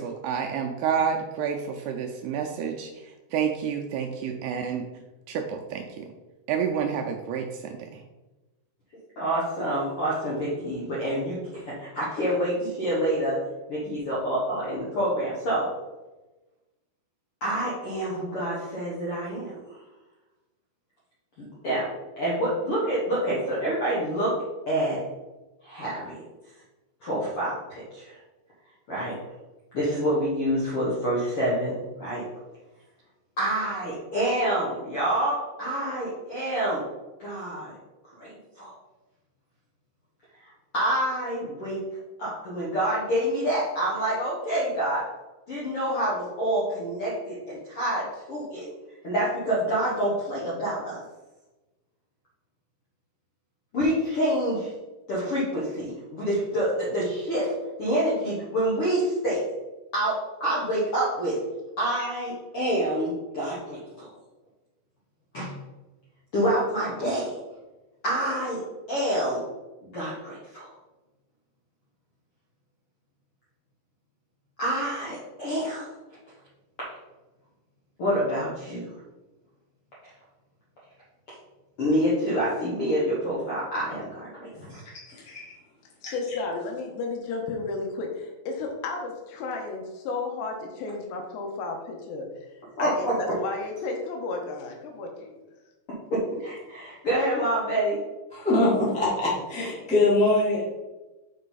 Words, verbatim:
I am God grateful for this message. Thank you, thank you, and triple thank you. Everyone have a great Sunday. Awesome, awesome, Vicki. But and you, I can't wait to share later. Vicki's uh, uh, in the program. So I am who God says that I am. Now, and what? Look at look at. So everybody, look at Harriet's profile picture. Right. This is what we use for the first seven. Right. I am, y'all. I am God grateful. I wake up. Because when God gave me that, I'm like, okay, God. Didn't know how it was all connected and tied to it. And that's because God don't play about us. We change the frequency, the, the, the, the shift, the energy. When we state, I, I wake up with, I am God grateful. Throughout my day, I am God grateful. I am. What about you? Mia too. I see Mia in your profile. I am God grateful. So sorry. Let me let me jump in really quick. It's a, I was trying so hard to change my profile picture. Like that's why I ain't changed. Come on, God. Come on, Jesus. Go ahead, Mom Betty. Good morning.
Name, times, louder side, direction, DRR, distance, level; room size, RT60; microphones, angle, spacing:
voice 1, 0.0-4.9 5.3-6.1 6.5-8.0, right 7 dB, 80° right, 2 dB, 2.3 m, -29 dB
voice 2, 9.2-13.4 13.7-15.7 17.4-19.8 21.4-21.9 22.2-24.4 24.7-25.0 25.6-26.2 27.0-28.2 28.9-29.1 29.7-32.2 33.4-36.8 37.2-37.7 38.2-38.7 40.7-41.8 42.2-45.0 45.5-48.7 49.0-51.0 53.7-54.7 55.1-57.5 57.8-59.4 59.9-61.4 61.8-64.1 65.3-65.5 66.3-67.3 68.0-69.4 69.8-70.7 74.6-75.9 78.0-78.9 81.8-84.8 92.8-93.1 96.1-98.0, right 1 dB, 65° left, -7 dB, 1.3 m, -27 dB
voice 3, 85.1-85.4 86.0-86.1 98.3-100.6, left 2 dB, 5° left, -7 dB, 0.5 m, -23 dB
voice 4, 86.1-92.3 92.8-95.3, left 3 dB, 85° left, 2 dB, 3.3 m, -33 dB
6.5 x 5.5 x 4.0 m, 1.1 s
omnidirectional pair, 5.0 m